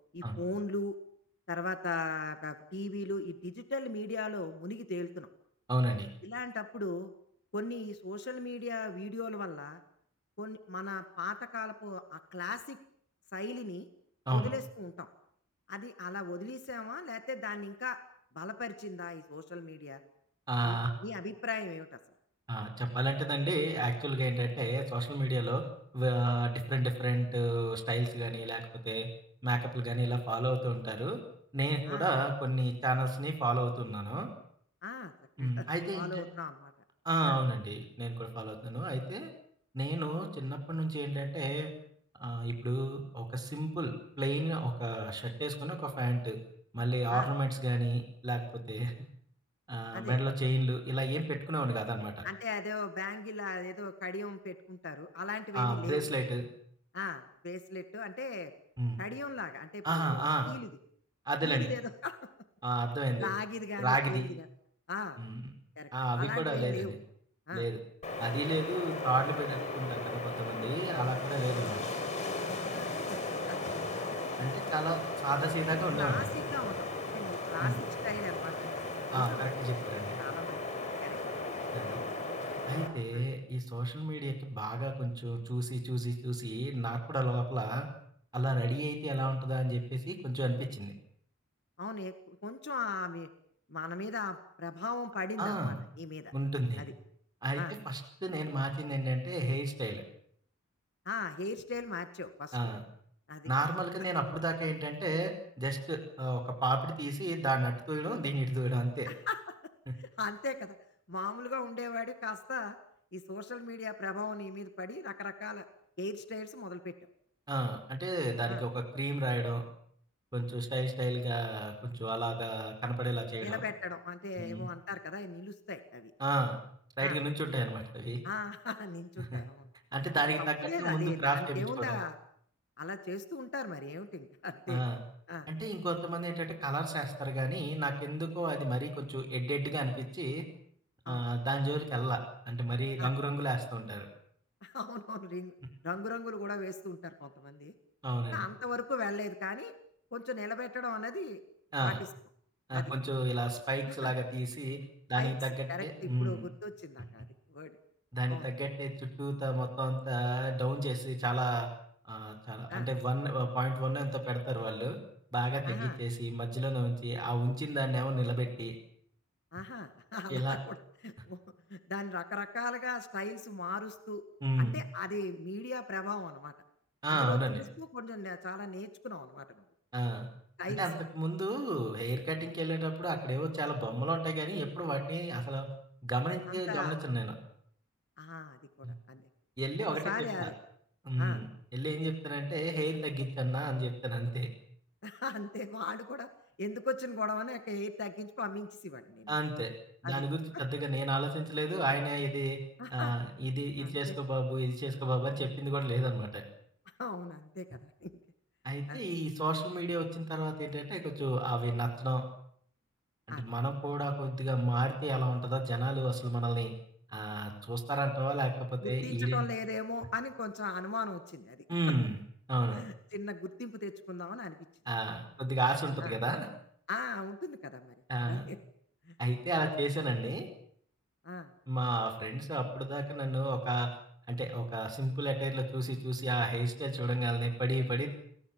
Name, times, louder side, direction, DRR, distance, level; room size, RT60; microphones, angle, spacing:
voice 1, 0.1-1.0 1.5-5.3 6.2-7.1 7.5-9.8 10.4-12.8 13.3-13.9 14.3-15.1 15.7-18.0 18.4-20.0 20.6-22.0 31.9-32.1 34.8-35.1 35.4-35.7 35.9-36.7 37.2-37.4 47.1-47.3 49.9-50.2 52.2-56.1 56.9-58.5 59.0-60.7 61.4-62.2 63.2-64.5 64.9-65.2 65.8-65.9 66.2-67.0 67.5-67.7 71.5-71.8 72.6-73.2 73.5-73.6 74.1-74.6 75.7-77.8 78.0-78.8 79.1-79.7 80.2-81.2 81.9-82.1 83.1-83.3 91.8-93.3 93.7-96.3 96.8-96.9 97.5-97.7 101.1-102.6 103.3-103.5 109.1-109.5 110.0-110.7 111.1-112.8 113.1-115.7 116.0-116.9 118.5-118.6 123.4-126.1 127.0-127.2 128.2-129.7 130.4-132.2 132.8-134.8 135.3-135.5 141.1-141.3 143.0-143.2 144.6-145.5 145.8-147.7 148.3-149.7 150.1-151.4 151.8-152.0 152.7-152.8 153.9-154.1 155.1-155.3 155.7-157.2 157.5-157.7 158.3-158.5 162.7-162.9 165.7-166.0 169.5-170.8 171.0-171.4 171.7-174.2 174.6-176.5 177.1-179.6 180.6-180.8 186.5-187.0 188.2-189.2 190.0-190.5 191.2-191.4 195.0-196.3 196.6-199.4 200.0-200.3 202.8-203.1 203.8-204.2 207.0-208.1 208.9-209.1 213.3-213.4 218.8-222.0 222.7-224.6 226.0-226.2 226.9-227.9 228.3-228.6 229.1-229.2 229.5-229.7 231.2-231.5, left 3 dB, 55° left, 9 dB, 1.9 m, -38 dB
voice 2, 5.7-6.1 14.3-14.5 20.5-20.9 22.5-25.6 25.9-29.1 29.4-31.2 31.5-34.3 35.4-36.2 37.0-39.3 39.7-41.7 42.2-46.4 46.7-48.9 49.7-52.2 55.5-56.5 58.8-59.0 59.8-60.6 61.3-61.7 62.6-63.3 63.8-64.3 65.2-65.5 65.9-66.9 67.5-67.8 68.2-71.8 74.4-76.2 77.6-77.8 79.1-80.2 81.7-82.0 82.7-87.9 88.3-90.9 95.4-95.8 96.3-96.8 97.4-100.0 102.5-102.8 103.4-105.3 105.6-109.1 109.9-110.0 117.5-119.6 120.3-123.6 124.4-124.7 126.2-126.6 127.0-128.2 129.2-129.4 129.9-132.0 134.7-135.0 135.5-140.4 141.1-142.2 142.5-144.1 148.0-148.5 151.7-152.0 152.7-154.8 155.1-156.5 158.1-161.7 162.1-165.0 165.3-168.8 170.3-170.6 174.4-174.8 177.0-177.6 179.9-180.3 180.7-185.7 186.0-187.3 188.8-188.9 189.6-190.1 190.4-190.5 191.0-194.5 199.3-199.7 200.0-202.6 202.9-206.4 208.6-212.2 213.3-216.7 217.1-219.4 221.7-222.2 222.5-222.8 224.9-226.5 228.1-228.5 229.2-230.4 231.7-233.9 234.3-238.1, right 1 dB, 20° right, 6 dB, 4.9 m, -32 dB
Wind, 68.0-82.9, left 2 dB, 35° left, 4.6 m, -36 dB
29.5 x 22.5 x 7.5 m, 0.65 s
head